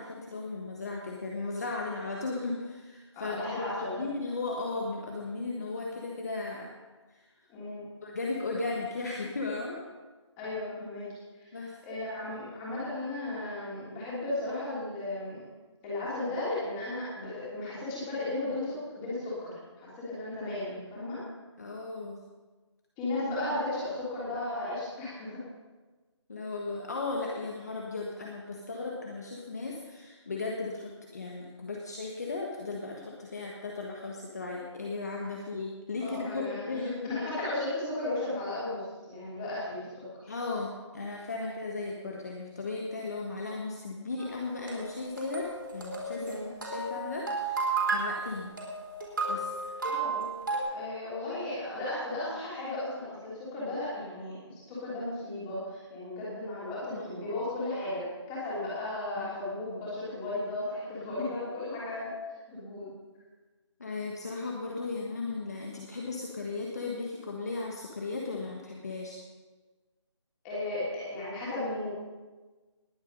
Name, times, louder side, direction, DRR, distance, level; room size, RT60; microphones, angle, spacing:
voice 1, 0.0-6.7 7.1-7.2 8.0-9.8 11.5-11.8 21.6-22.2 26.3-37.2 40.3-48.6 49.3-49.5 56.9-57.1 59.2-59.3 63.8-69.2, left 3 dB, 35° left, -1 dB, 1.4 m, -36 dB
voice 2, 3.1-4.0 7.5-7.8 10.4-11.1 11.4-15.4 15.8-21.2 23.0-25.4 36.0-36.8 37.0-40.3 46.2-46.5 49.9-50.3 50.7-62.9 70.4-71.9, left 2 dB, 10° left, -8 dB, 3.2 m, -35 dB
Music Box Happy Birthday, 44.2-50.6, right 3 dB, 45° right, 3.8 m, -33 dB
20.0 x 8.4 x 5.2 m, 1.3 s
figure-of-eight pair, 175°, 16 cm